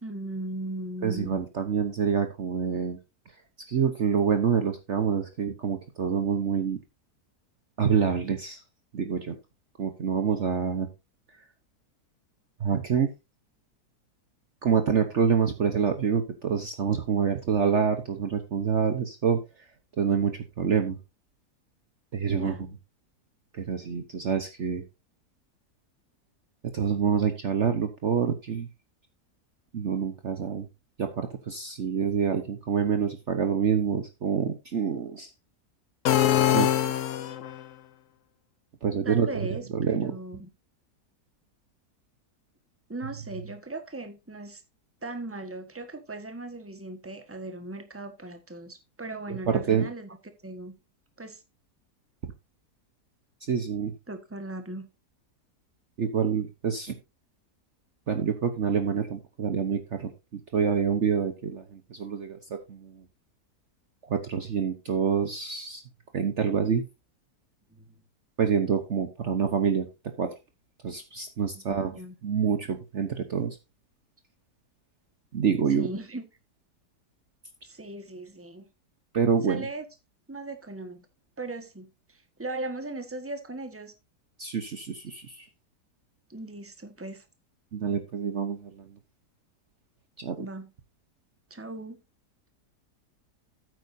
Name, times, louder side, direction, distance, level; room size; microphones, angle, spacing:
voice 1, 0.0-1.4 22.3-22.6 39.0-40.5 42.9-44.6 45.0-50.2 50.4-50.7 51.2-51.4 54.1-54.9 67.7-68.0 71.5-72.1 75.8-76.2 77.6-78.7 79.5-79.8 80.3-81.1 81.4-83.9 86.3-87.2 90.4-90.7 91.5-92.0, right 2 dB, 10° right, 1.5 m, -38 dB
voice 2, 1.0-3.0 3.7-6.8 7.8-8.6 8.9-9.4 9.8-10.9 12.6-13.1 14.6-19.4 20.0-21.0 22.1-22.5 23.5-24.8 26.7-28.7 29.7-30.7 31.0-35.3 36.5-36.7 38.8-40.2 49.3-49.9 53.5-53.9 56.0-57.0 58.1-63.0 64.0-65.8 66.1-66.8 68.4-69.9 70.2-70.3 70.8-73.6 75.3-75.9 79.1-79.7 84.4-85.5 87.7-88.9 90.2-90.5, right 7 dB, 50° right, 1.2 m, -27 dB
sound 1, 36.1-37.6, left 11 dB, 60° left, 1.0 m, -23 dB
13.0 x 9.2 x 2.7 m
omnidirectional pair, 1.7 m